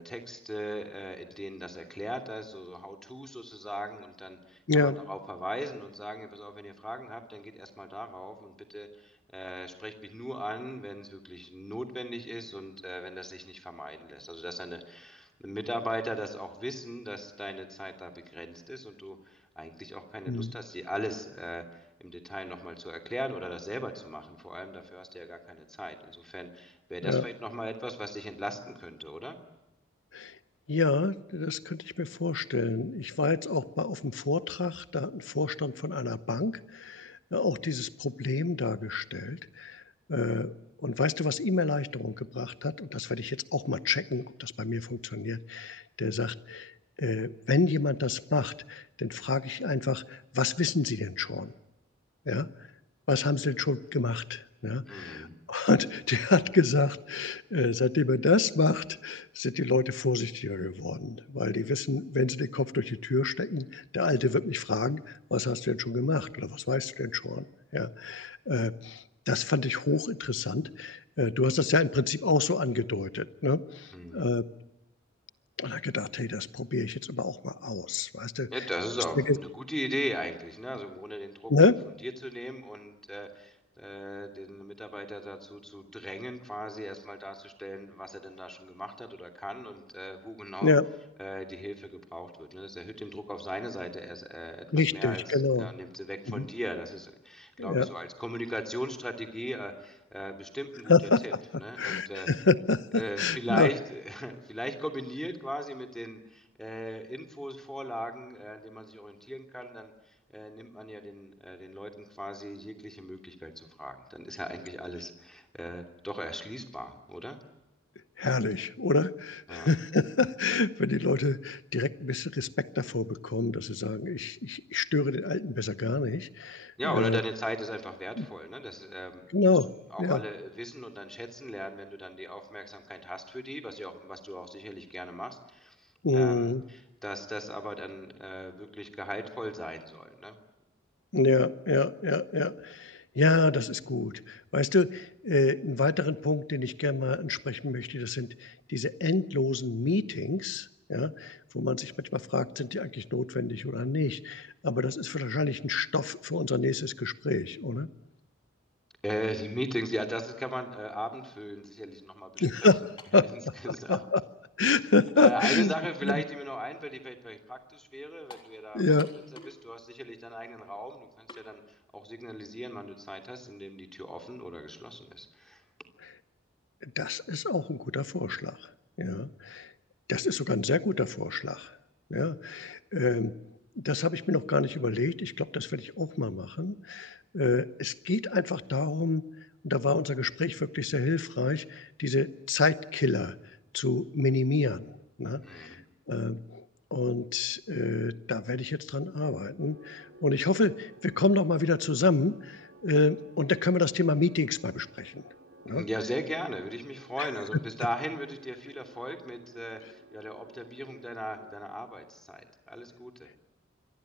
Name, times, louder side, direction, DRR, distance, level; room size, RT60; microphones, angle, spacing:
voice 1, 0.0-21.6 22.0-29.4 54.9-55.3 73.9-74.2 78.5-81.5 82.0-90.7 91.2-100.9 101.2-101.3 101.6-102.3 102.9-109.9 110.3-117.4 119.5-119.7 126.8-129.2 129.5-129.6 129.9-135.7 136.1-136.5 137.0-140.4 159.0-162.7 163.6-164.0 164.6-164.8 165.2-169.0 169.5-171.6 171.9-175.6 195.4-195.8 205.7-213.3, equal, 5° left, 3 dB, 2.8 m, -38 dB
voice 2, 30.7-39.8 40.1-40.5 40.8-46.7 47.0-51.5 52.3-52.5 53.1-65.0 65.3-67.4 67.7-74.4 75.6-78.5 79.2-79.4 81.5-81.8 90.6-90.8 94.7-95.7 96.3-96.5 97.6-97.9 100.9-101.4 101.8-103.7 118.2-127.2 128.2-128.3 129.3-129.7 130.0-130.2 136.0-136.6 141.1-157.9 162.4-162.8 163.1-163.3 163.9-164.2 164.6-165.7 166.0-166.2 168.7-169.1 176.0-176.1 176.8-178.6 179.0-179.7 180.1-181.7 182.1-183.3 183.8-189.3 189.6-193.3 193.7-194.9 195.2-195.8 196.1-196.6 196.9-205.3 205.7-205.8 207.2-207.3, left 3 dB, 75° left, 13 dB, 1.0 m, -28 dB
sound 1, 163.0-163.3 164.2-164.3 168.3-168.5 169.0-169.6 169.9-170.0 171.3-171.5, left 3 dB, 25° left, 3.6 m, -48 dB
sound 2, 199.6-211.5, right 1 dB, 75° right, 3.8 m, -54 dB
26.5 x 22.5 x 9.3 m, 0.90 s
head